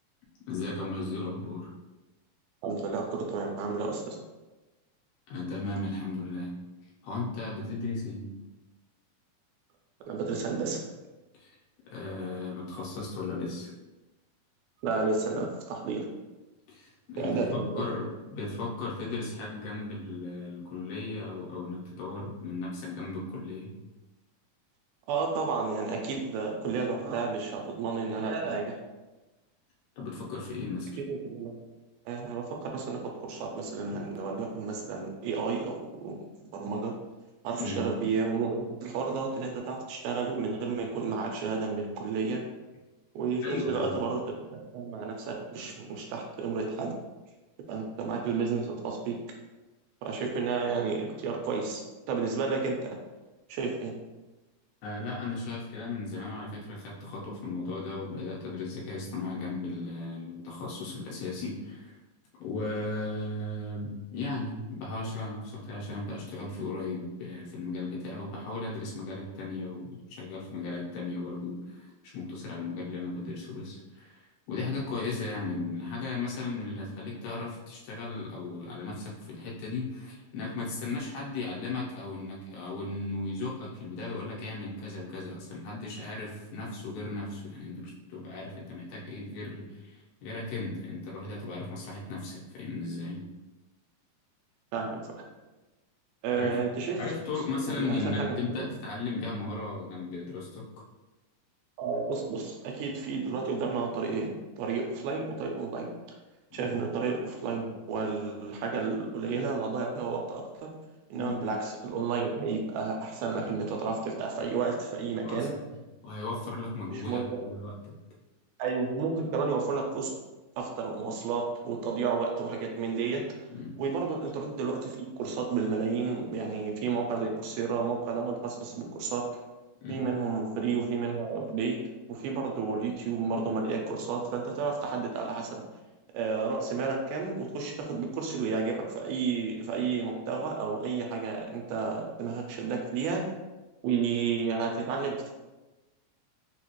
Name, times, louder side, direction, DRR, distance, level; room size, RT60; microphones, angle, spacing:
voice 1, 0.5-1.7 5.3-6.6 7.0-8.3 11.4-11.6 11.9-13.7 16.7-23.7 30.0-31.0 37.6-37.8 43.4-44.0 54.8-62.0 62.4-71.9 72.1-93.2 96.3-96.6 97.0-100.7 106.5-106.7 111.1-111.4 115.2-115.6 116.0-118.0 123.5-123.8 129.8-130.1, left 3 dB, 85° left, -4 dB, 3.0 m, -36 dB
voice 2, 2.6-4.2 10.1-10.9 14.8-16.1 17.2-17.9 25.1-28.8 31.1-31.5 32.1-37.0 37.4-42.5 43.2-44.2 44.5-47.0 47.7-49.2 50.0-53.0 53.5-53.9 94.7-95.0 96.2-97.0 97.6-98.7 101.8-105.9 106.5-110.7 111.1-115.5 116.3-116.4 116.9-117.4 118.6-120.1 120.6-123.2 123.8-129.3 129.9-131.8 132.1-135.6 136.1-143.3 143.8-145.3, right 5 dB, 80° right, 1 dB, 2.3 m, -31 dB
6.1 x 2.4 x 3.0 m, 1.1 s
omnidirectional pair, 4.4 m